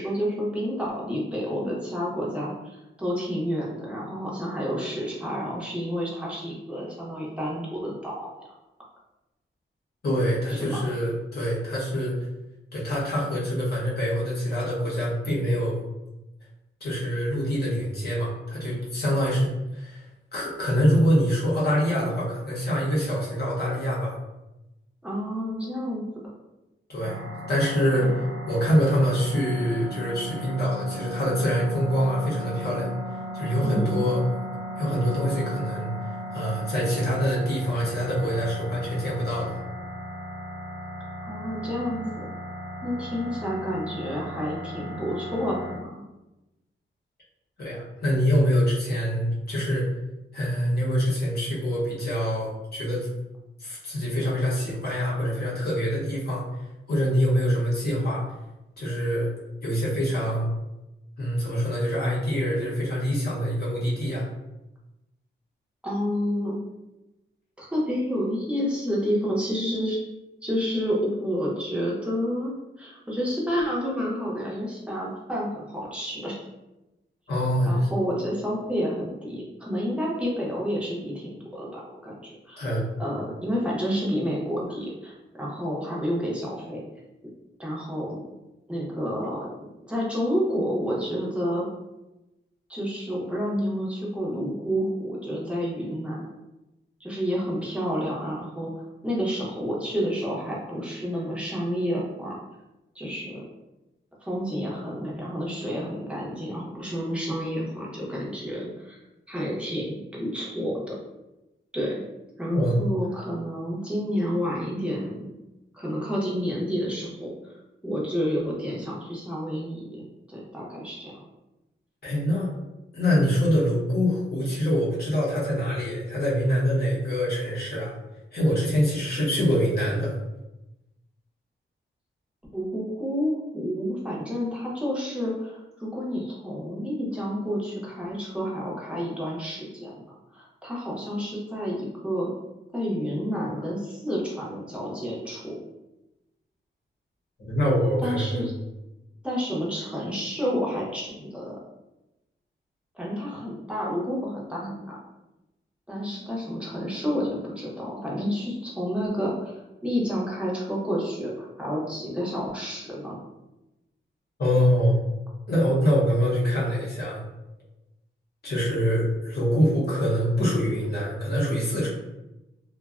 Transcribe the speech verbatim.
说就是冰岛离北欧的其他国家都挺远的，然后好像还有时差，然后是因为它是一个相当于单独的岛那样，对，它是吗？就是对，它是对它它和这个反正北欧的其他的国家并没有就是陆地的连接嘛，它就相当于是可可能如果你说澳大利亚的话，可能像一个小型的澳大利亚吧。啊，这样子，对，但是我看过他们去就是去冰岛的，其实它的自然风光啊非常的漂亮，就是有很多有很多东西可能呃在其他的地方啊其他的国家是完全见不到的。哦，这样子，那听起来感觉还挺不错的呢。对呀，那你有没有之前就是，呃，你有没有之前去过比较觉得自自己非常非常喜欢呀，或者非常特别的地方，或者你有没有什么计划，就是有一些非常，嗯，怎么说呢，就是 idea，就是非常理想的一个目的地呀？嗯，特别有意思的地方，其实是就是我觉得，我觉得西班牙就蛮好的呀，因为西班牙的饭很好吃，哦，然后我觉得消费也很低，可能应该比北欧也是低挺多的吧，我感觉。呃，呃，因为反正是比美国低，然后还不用给小费，然后那个在中国，我觉得就是我不知道你有没有去过泸沽湖，就是在云南，就是也很漂亮。然后那个时候我去的时候还不是那么商业化，就是风景也很美，然后那水也很干净，然后不是那么商业化，就感觉还挺不错的。对，然我后可能今年晚一点，可能靠近年底的时候，我就有点想去夏威夷。对，大概是这样。哎，那那你说的泸沽湖，其实我不知道它在哪里，它在云南的哪个城市啊？哎，我之前其实是去过云南的。泸沽湖，反正它就是，如果你从丽江过去开车，还要开一段时间呢。它好像是在一个在云南跟四川的交界处，那我可能。但是在什么城市我还真的，反正它很大，泸沽湖很大很大。但是在什么城市我就不知道，反正去从那个丽江开车过去还要几个小时呢。哦，那我那我刚刚去看了一下，就是泸沽湖可能不属于云南，可能属于四川。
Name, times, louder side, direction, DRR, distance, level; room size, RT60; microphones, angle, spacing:
voice 1, 0.0-8.5 10.5-10.8 25.0-26.3 33.6-34.1 41.2-42.0 42.8-46.0 65.8-66.6 67.6-70.0 70.4-76.4 77.6-82.7 83.0-86.8 87.6-88.2 88.7-89.5 89.9-91.7 92.7-96.2 97.0-102.4 102.9-103.4 104.2-109.0 109.3-111.0 111.7-112.0 112.4-115.3 115.7-117.5 117.8-120.0 120.3-121.2 132.5-142.3 142.7-145.6 148.0-148.5 149.2-151.6 152.9-155.0 155.9-159.5 159.8-163.2, equal, 5° right, -5 dB, 0.6 m, -30 dB
voice 2, 10.0-12.3 12.7-15.8 16.8-20.0 20.3-24.1 26.9-27.2 27.5-28.1 28.5-32.9 33.3-34.2 34.8-35.9 36.3-39.5 47.6-49.9 50.3-53.1 53.6-56.5 56.9-58.3 58.8-59.3 59.6-60.5 61.2-64.3 77.3-77.9 82.6-82.8 112.5-112.8 122.0-122.5 122.9-127.9 128.3-130.2 147.4-148.4 164.4-165.0 165.5-167.2 168.4-171.9, equal, 55° left, -6 dB, 0.8 m, -25 dB
sound 1, 27.0-45.8, equal, 85° right, 0.5 m, -37 dB
2.5 x 2.2 x 2.3 m, 0.98 s
wide cardioid pair, 130°, 20 cm